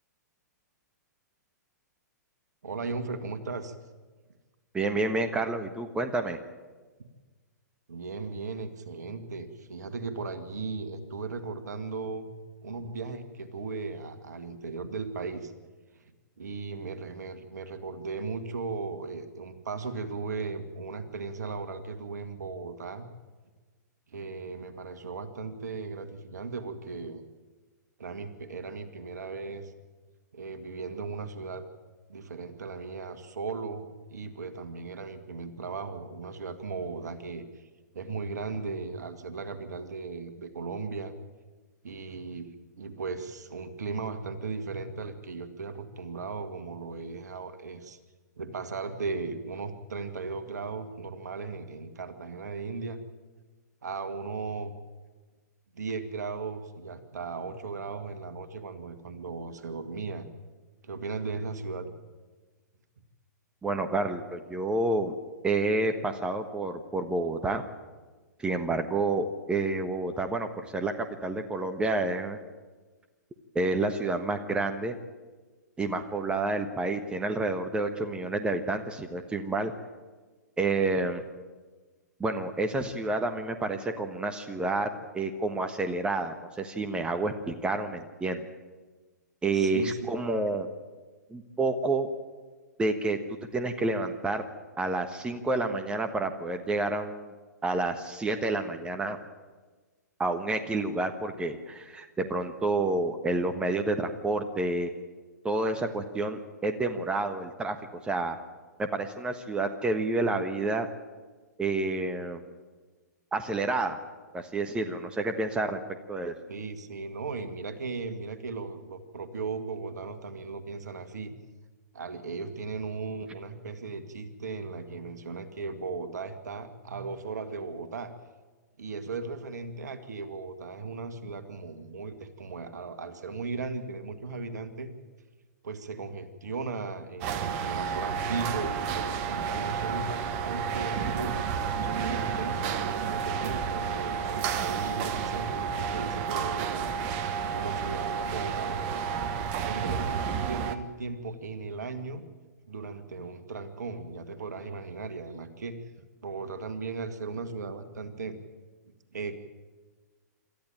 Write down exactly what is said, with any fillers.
Hola, Jonfer, ¿cómo estás? Bien, bien, bien, Carlos. ¿Y tú? Cuéntame. Bien, bien, excelente. Fíjate que por allí estuve recordando unos viajes que tuve a- al interior del país y me, re- me- me recordé mucho eh, un paso que tuve, una experiencia laboral que tuve en Bogotá, que me pareció bastante gratificante porque era mi, era mi primera vez eh, viviendo en una ciudad diferente a la mía solo y pues también era mi primer trabajo, una ciudad como Bogotá que es muy grande al ser la capital de, de Colombia y, y pues un clima bastante diferente al que yo estoy acostumbrado como lo es ahora, es de pasar de unos treinta y dos grados normales en, en Cartagena de India a unos diez grados y hasta ocho grados en la noche cuando, cuando se dormía. ¿Qué opinas de esa ciudad? Bueno, Carlos, yo he pasado por, por Bogotá. Sin embargo, eh, Bogotá, bueno, por ser la capital de Colombia, es, es la ciudad más grande y más poblada del país. Tiene alrededor de ocho millones de habitantes, si no estoy mal. Eh, bueno, esa ciudad a mí me parece como una ciudad eh, como acelerada. No sé si me hago explicar o me entiendes. Sí, Es sí, como un poco de que tú te tienes que levantar a las cinco de la mañana para poder llegar a, un- a las siete de la mañana a un X lugar porque de pronto en los medios de transporte, toda esa cuestión es demorado, el tráfico, o sea, me parece una ciudad que vive la vida eh, acelerada, por así decirlo. No sé qué piensas al respecto de eso. sí, sí, no, y mira que, mira que los, los propios bogotanos también lo piensan así. Al- ellos tienen un- una especie de chiste en la que mencionan que Bogotá está a dos horas de Bogotá. Y eso es referente a que Bogotá es una ciudad como muy, es como a- al ser muy grande y tener muchos habitantes, pues se congestiona en, en las horas pico y pues hay mucha gente y pues no te gusta, pues ahí dicen, dicen que los ciudadanos bogotanos generalmente pierden tiempo en el año durante un trancón, ya te podrás imaginar, y además que Bogotá también al ser una ciudad bastante eh,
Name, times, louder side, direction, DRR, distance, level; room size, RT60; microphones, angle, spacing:
voice 1, 2.6-3.7 7.9-12.3 12.6-15.5 16.0-16.1 16.4-23.0 24.1-27.2 28.0-29.7 30.3-31.6 32.1-37.6 37.9-41.1 41.8-42.5 42.8-48.0 48.4-53.0 53.8-54.7 55.7-60.3 60.8-61.9 89.5-90.1 116.5-121.3 121.9-128.1 128.8-134.9 135.6-141.3 141.8-146.9 147.2-148.8 149.6-152.2 152.7-155.8 156.2-158.4 159.1-159.4, right 4 dB, 65° right, 9 dB, 2.0 m, -37 dB
voice 2, 4.7-6.4 63.6-65.1 65.4-67.6 68.4-72.4 73.5-75.0 75.8-79.7 80.6-81.2 82.2-84.9 85.1-88.4 89.4-90.7 91.3-92.1 92.8-93.2 93.5-94.4 94.8-97.3 97.6-99.2 100.2-104.9 105.4-107.8 108.0-108.4 108.8-110.9 111.6-112.4 113.3-114.0 114.3-115.8 116.1-116.3, right 2 dB, 10° right, 7 dB, 1.3 m, -29 dB
sound 1, 137.2-150.8, right 7 dB, 40° right, 1.3 m, -31 dB
27.0 x 13.5 x 8.9 m, 1.3 s
figure-of-eight pair, 115°, 10 cm